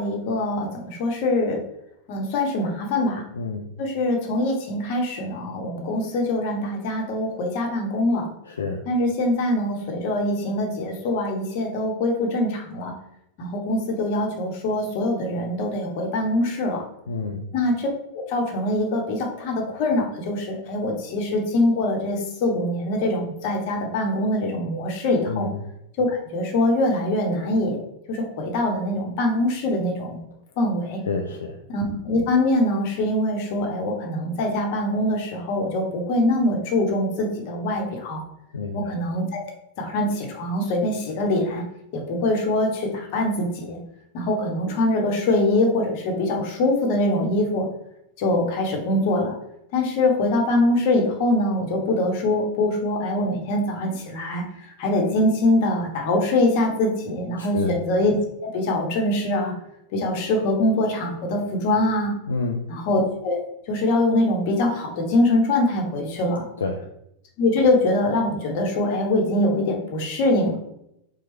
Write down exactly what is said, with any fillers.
一个怎么说是，嗯，算是麻烦吧。嗯。就是从疫情开始呢，我们公司就让大家都回家办公了。是。但是现在呢，随着疫情的结束啊，一切都恢复正常了，然后公司就要求说所有的人都得回办公室了。嗯。那这造成了一个比较大的困扰的就是，哎，我其实经过了这四五年的这种在家的办公的这种模式以后，嗯。就感觉说越来越难以就是回到的那种办公室的那种氛围。是是。嗯，一方面呢，是因为说，哎，我可能在家办公的时候，我就不会那么注重自己的外表，我可明白。能在早上起床随便洗个脸，也不会说去打扮自己，然后可能穿着个睡衣或者是比较舒服的那种衣服就开始工作了。但是回到办公室以后呢，我就不得说不说，哎，我每天早上起来还得精心地捯饬一下自己，然后是。选择一些比较正式啊，比较适合工作场合的服装啊，嗯。然后去就是要用那种比较好的精神状态回去了。对。所以这就觉得让我觉得说，哎，我已经有一点不适应了。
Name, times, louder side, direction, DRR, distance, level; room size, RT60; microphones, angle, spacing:
voice 1, 0.0-1.6 2.1-3.2 3.8-8.3 8.9-12.9 13.4-16.8 17.5-17.9 18.3-25.5 26.0-27.8 28.1-30.2 30.6-31.0 31.7-38.2 38.7-39.4 39.8-41.6 41.9-43.8 44.1-47.7 48.2-49.3 49.7-54.4 54.8-58.2 58.4-59.5 59.9-62.1 62.7-63.4 63.7-66.4 67.4-70.6, left 1 dB, 45° left, 1 dB, 1.0 m, -23 dB
voice 2, 3.3-3.7 8.5-8.8 17.1-17.5 25.3-25.6 31.1-31.6 38.5-39.0 57.4-57.7 62.3-62.7 66.6-66.9, left 3 dB, 70° left, 2 dB, 0.4 m, -28 dB
4.5 x 2.3 x 4.2 m, 0.81 s
figure-of-eight pair, 90°, 0 cm